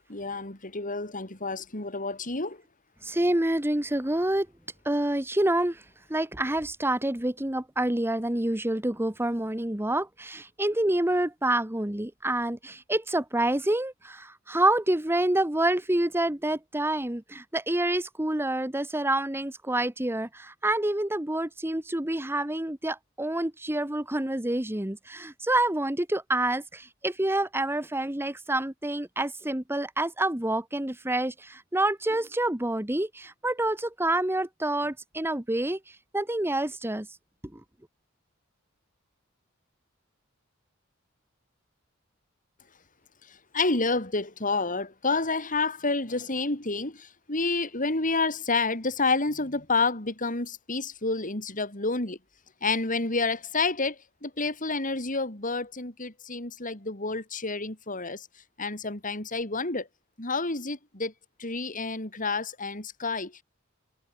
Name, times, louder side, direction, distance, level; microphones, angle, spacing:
voice 1, 0.1-2.6 43.5-52.2 52.6-58.3 58.6-59.9 60.2-61.1 61.4-63.4, left 3 dB, 40° left, 4.8 m, -29 dB
voice 2, 3.0-4.5 4.8-5.8 6.1-37.1 37.5-37.6, right 1 dB, 10° right, 1.3 m, -27 dB
head